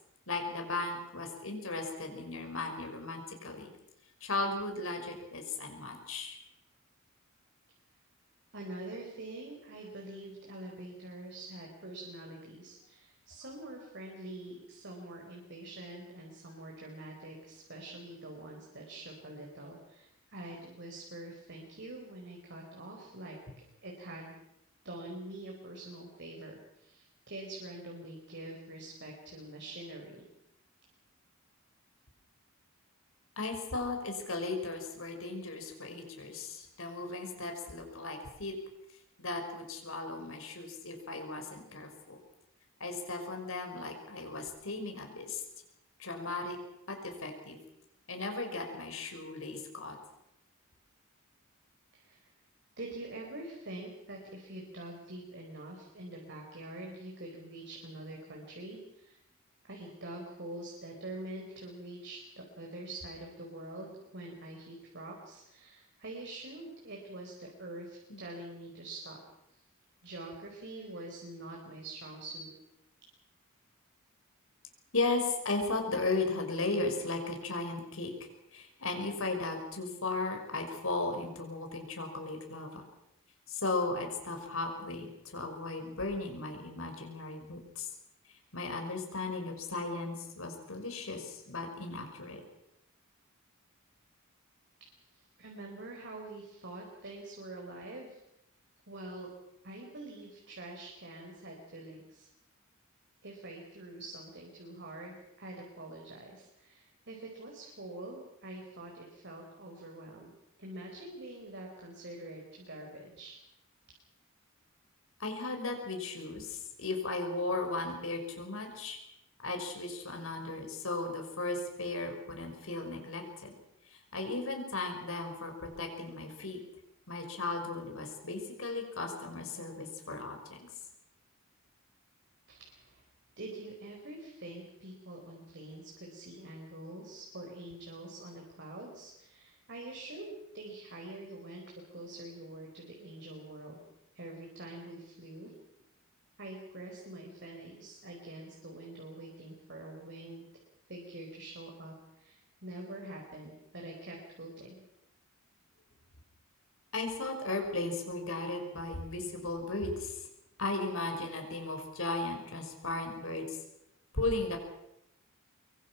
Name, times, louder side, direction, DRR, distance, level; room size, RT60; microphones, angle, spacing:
voice 1, 0.3-3.7 4.2-6.4 33.4-38.6 39.2-42.2 42.8-45.4 46.0-46.6 46.9-47.6 48.1-50.0 68.1-68.2 74.9-78.1 78.5-82.8 83.5-87.9 88.5-92.4 115.2-119.0 119.4-123.5 123.9-126.6 127.1-130.7 156.9-160.2 160.6-163.6 164.1-164.6, left 3 dB, 75° left, 4 dB, 5.7 m, -36 dB
voice 2, 8.5-23.4 23.8-24.3 24.8-30.3 51.9-52.3 52.8-59.2 59.6-69.2 70.0-72.5 94.8-98.2 98.9-99.3 99.6-102.3 103.2-110.3 110.6-113.4 132.5-133.0 133.4-141.6 141.9-143.8 144.1-145.5 146.4-150.4 150.9-154.8, right 1 dB, 55° right, 0 dB, 4.7 m, -45 dB
25.5 x 23.0 x 6.0 m, 0.83 s
head